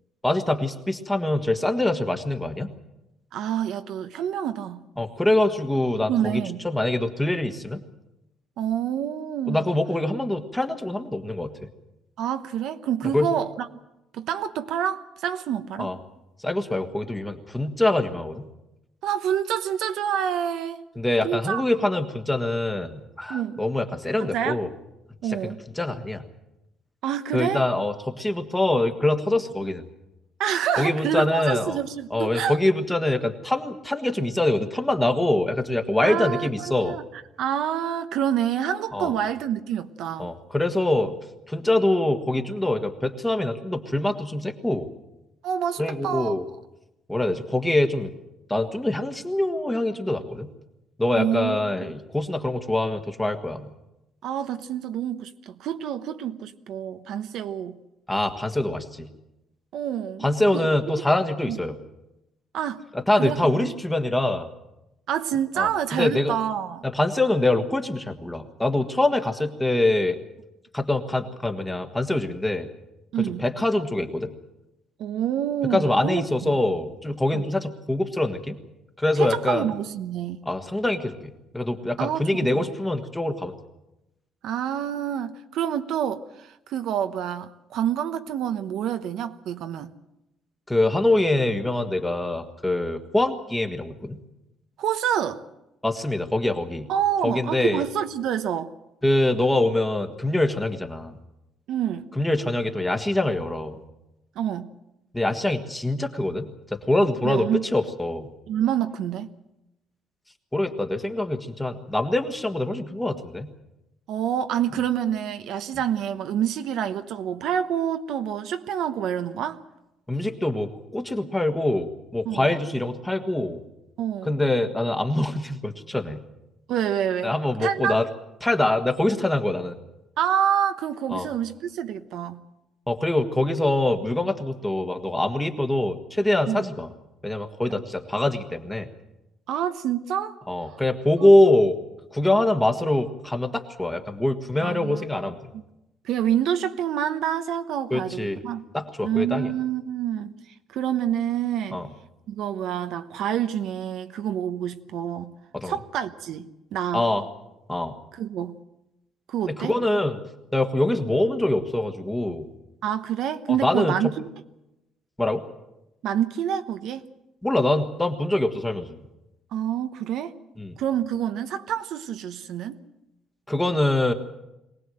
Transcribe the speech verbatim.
맛이 다 비슷비슷하면 제일 싼 데가 제일 맛있는 거 아니야? 아, 야, 너 현명하다. 어, 그래가지고 난 거기 그러네. 추천, 만약에 너 들릴 일 있으면? 어, 나 어. 그거 먹고 그리고 한 번도 탈난 적은 한 번도 없는 것 같아. 아, 그래? 그럼 나 그래서 그거랑 뭐 딴 것도 팔아? 쌀국수만 팔아? 아, 쌀국수 말고 거기 또 유명 분짜가 유명하거든. 아, 나 분짜 진짜 좋아해. 근데 약간 분짜. 한국에 파는 분짜는 아, 응. 너무 약간 가짜야? 세련됐고 진짜 그냥 어. 분짜가 아니야. 아, 그 그래? 일단 어, 접시부터 글러 터졌어 거기는. 거기 글러 분짜는 터졌어, 어, 어 접시부터. 거기 분짜는 약간 탄 탄 게 좀 있어야 되거든. 탄맛 나고 약간 좀 약간 와일드한 아, 느낌이 있어. 아, 그러네. 한국 건 어, 와일드한 느낌이 없다. 어. 그래서 분짜도 거기 좀 더 그러니까 베트남이나 좀 더 불맛도 좀 세고 어, 맛있겠다. 그리고 뭐라 해야 되지? 거기에 좀 나는 좀 더 향신료 향이 좀 더 났거든. 너가 오. 약간 고수나 그런 거 좋아하면 더 좋아할 거야. 아, 나 진짜 너무 먹고 싶다. 그것도, 그것도 먹고 싶어. 반새우. 아, 반새우도 맛있지. 어, 그거, 반새우는 또 잘하는 집도 응. 있어요. 아, 아, 다, 내- 그래? 다 우리 집 주변이라. 아, 아, 진짜? 근데 잘 내가 됐다. 나 반새우는 내가 로컬 집을 잘 몰라. 나도 처음에 갔을 때 갔던 가, 가 뭐냐 반새우 집인데 그 좀 응. 백화점 쪽에 있거든. 백화점 오, 안에 어, 있어서 좀 거기는 좀 어. 살짝 고급스러운 느낌? 그래서 쾌적하게 약간 먹을 수 있네. 아 상당히 해줄게. 그러니까 너 약간 아, 분위기 내고 좋은데? 싶으면 그쪽으로 가면 돼. 아, 그러면 또, 그거, 뭐야, 관광 같은 거는 뭘 해야 되냐? 거기 가면. 그 하노이에 유명한 데가 그 호황기엠이라고 있거든. 호수! 맞습니다. 거기야 거기. 어, 아, 그거 거긴데 봤어, 지도에서. 그 너가 오면 금요일 저녁이잖아. 응, 금요일 저녁에 또 야시장을 열어. 어. 근데 야시장이 진짜 크거든. 진짜 돌아도 야, 돌아도 얼, 끝이 없어. 얼마나 큰데? 모르겠다. 내 생각에 진짜 남대문 시장보다 훨씬 큰 것 같은데. 어, 아니, 그러면은 야시장에 막 음식이랑 이것저것 뭐 팔고 또 뭐 쇼핑하고 막 이러는 거야? 음식도 뭐 꼬치도 팔고 뭐 과일 어, 주스 이런 것도 팔고. 어. 근데 나는 안 먹는 걸 추천해. 왜, 왜, 내가 왜? 한번 먹고 탈나? 나 탈나 나 거기서 탈난 거야 나는. 아, 그럼 거기서 어. 음식 패스해야 되겠다. 어 그리고 거기서 물건 같은 것도 막 너가 아무리 예뻐도 최대한 사지 응. 마. 왜냐면 거의 다 진짜 바가지기 때문에. 아, 진짜? 어 그냥 보고 구경하는 맛으로 가면 딱 좋아. 약간 뭘 구매하려고 아, 생각 안 하면 돼. 그냥 윈도우 쇼핑만 한다 생각하고 가야 그렇지. 되겠구나. 딱 좋아. 그게 딱이야. 음, 그러면은, 어. 그거 뭐야, 나 과일 중에 그거 먹어보고 싶어. 어떤 거? 석가 있지? 나, 어. 어. 그거. 그거 근데 어때? 그거는 내가 여기서 먹어본 적이 없어가지고. 아, 그래? 어 근데 그거 나는 적 많긴 해? 뭐라고? 많긴 해, 거기에? 몰라. 난 난 본 적이 없어 살면서. 아, 그래? 음. 그럼 그거는 사탕수수 주스는? 그거는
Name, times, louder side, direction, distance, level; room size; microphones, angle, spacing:
voice 1, 0.2-2.7 5.0-7.8 9.5-11.7 13.1-13.3 15.8-16.0 16.4-18.5 21.0-24.7 25.2-26.2 27.3-29.8 30.8-31.8 32.1-37.0 38.9-39.1 40.2-41.1 41.5-44.9 45.8-46.5 47.1-48.1 48.5-50.5 51.0-53.7 58.1-59.1 60.2-61.8 62.9-64.5 65.6-66.3 66.8-70.2 70.7-72.7 73.4-74.3 75.6-78.6 79.0-79.7 80.4-83.6 90.7-94.2 95.8-96.9 97.2-97.8 99.0-101.1 102.2-103.8 105.1-108.3 110.5-113.5 120.1-123.6 124.2-126.2 127.2-128.0 128.4-129.8 131.1-131.3 132.9-136.9 137.2-138.9 140.5-141.8 142.1-145.4 147.9-148.4 148.7-149.5 151.7-151.9 155.5-155.8 156.9-157.2 157.7-158.0 159.5-160.2 160.5-162.5 163.5-164.1 165.2-165.4 167.4-169.0 170.6-170.8 173.5-174.1, left 1 dB, 5° left, 1.5 m, -24 dB
voice 2, 3.3-4.8 6.1-6.7 8.6-9.7 12.2-13.7 14.1-15.9 19.0-20.8 21.2-21.6 23.3-23.6 24.2-24.6 25.2-25.6 27.0-27.6 30.4-32.6 36.0-37.0 37.4-40.3 45.4-46.3 51.2-51.6 54.2-57.8 59.7-60.7 61.5-61.6 62.5-62.8 63.2-63.7 65.1-66.8 73.1-73.5 75.0-76.6 77.3-77.4 79.2-80.4 82.0-82.7 84.4-89.9 94.8-95.4 96.9-98.7 101.7-102.1 104.4-104.7 107.2-107.6 108.5-109.3 114.1-119.6 122.2-122.5 124.0-124.3 126.7-127.3 127.6-128.0 130.2-132.4 136.5-136.7 139.5-140.4 141.2-141.3 144.6-145.0 146.0-148.6 149.0-150.3 150.7-151.8 152.3-155.3 155.7-157.1 158.1-158.6 159.3-159.7 162.8-164.3 166.0-167.1 169.5-170.3 170.8-172.8, right 9 dB, 70° right, 1.0 m, -27 dB
23.0 x 18.5 x 7.8 m
cardioid pair, 155°, 0 cm